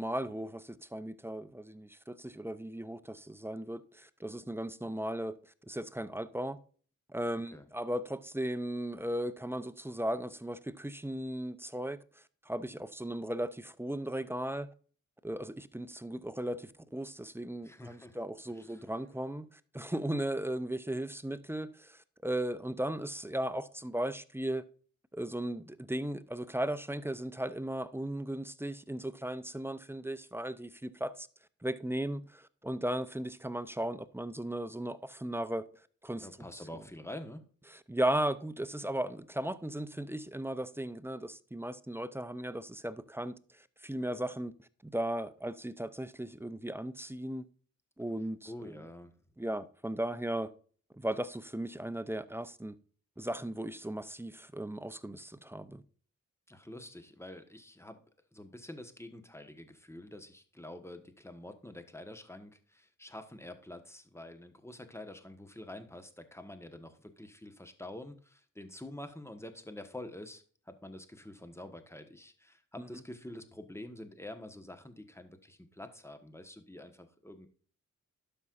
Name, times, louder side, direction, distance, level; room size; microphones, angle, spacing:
voice 1, 0.0-5.4 5.7-6.6 7.1-12.0 12.5-14.7 15.2-24.6 25.1-31.3 31.6-35.7 36.0-36.3 37.9-44.5 44.8-47.5 48.0-48.7 49.4-50.5 51.0-52.7 53.2-55.8 72.8-72.9, right 1 dB, 5° right, 0.5 m, -36 dB
voice 2, 17.6-18.2 18.5-18.9 36.2-37.4 48.5-49.1 56.5-58.0 58.3-77.5, left 1 dB, 10° left, 1.3 m, -47 dB
12.5 x 5.5 x 2.5 m
cardioid pair, 60°, 32 cm